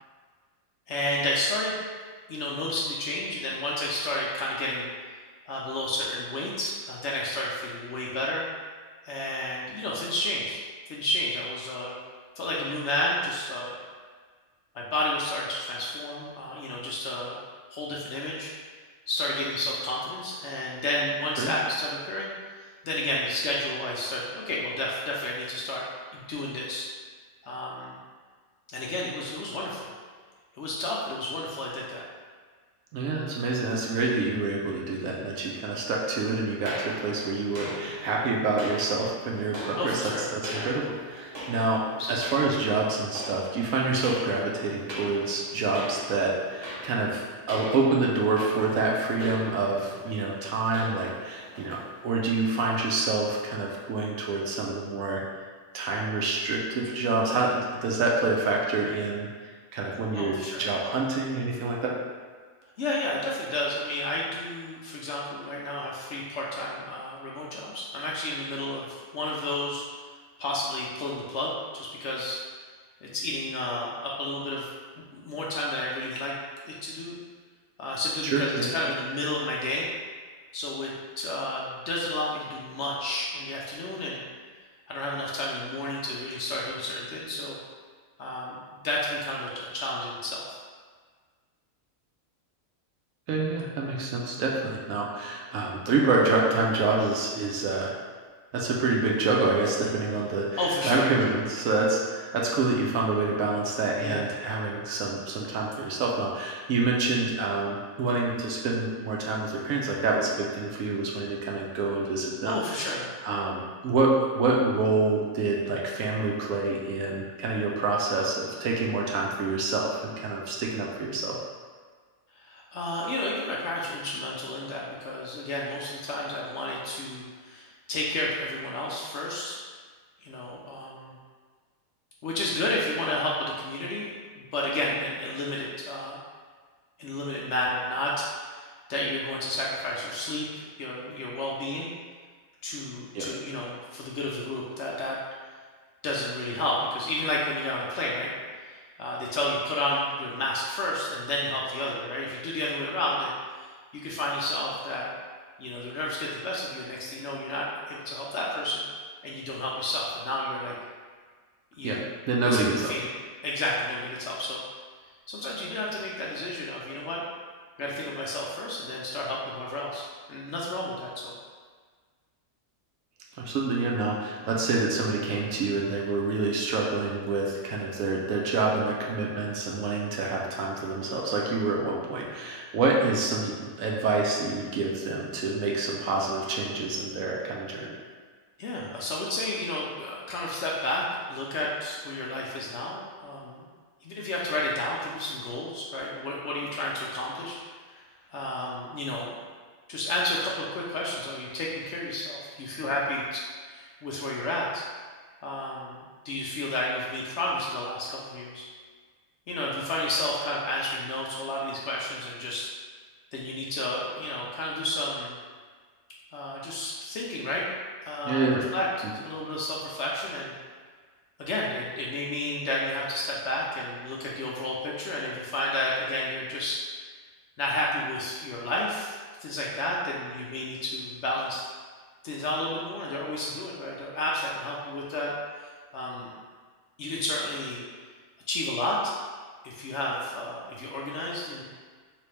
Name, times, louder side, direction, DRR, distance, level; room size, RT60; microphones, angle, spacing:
voice 1, 0.9-1.8 2.3-4.9 5.5-8.5 9.0-10.6 10.9-11.9 12.4-13.7 14.7-17.4 17.7-18.5 19.1-25.8 26.1-26.9 27.4-28.0 28.7-29.9 30.5-32.0 35.0-35.3 39.8-40.7 42.0-42.2 60.1-60.7 62.8-69.8 70.4-72.4 73.0-74.7 75.1-76.3 76.6-77.2 77.8-79.9 80.5-84.2 84.9-87.6 88.2-88.6 88.8-90.6 100.6-101.4 104.0-104.3 112.5-113.1 122.3-129.6 130.2-131.2 132.2-136.2 137.0-141.9 142.6-145.2 146.0-148.3 148.6-155.1 155.6-158.8 159.2-160.7 161.8-162.0 162.4-163.1 163.4-164.6 165.3-167.2 167.8-171.3 188.6-193.7 194.0-197.6 197.9-198.0 198.3-199.4 199.9-204.8 205.4-208.7 209.5-212.7 213.3-215.3 216.3-217.7 218.0-220.5 221.4-226.8 227.6-229.2 229.4-231.6 232.2-235.3 235.6-236.3 237.0-237.8 238.5-239.1 239.6-241.6, left 1 dB, 65° left, -3 dB, 0.8 m, -31 dB
voice 2, 32.9-41.8 42.1-51.8 52.0-55.2 55.7-59.3 59.7-61.9 78.3-78.7 93.3-97.9 98.5-112.8 113.2-121.4 143.1-143.3 161.8-162.0 162.3-162.9 173.4-188.0 218.2-218.6, right 3 dB, 75° right, -2 dB, 1.0 m, -27 dB
sound 1, 36.6-53.0, equal, 55° right, 1.0 m, -40 dB
3.2 x 2.9 x 3.2 m, 1.5 s
omnidirectional pair, 1.5 m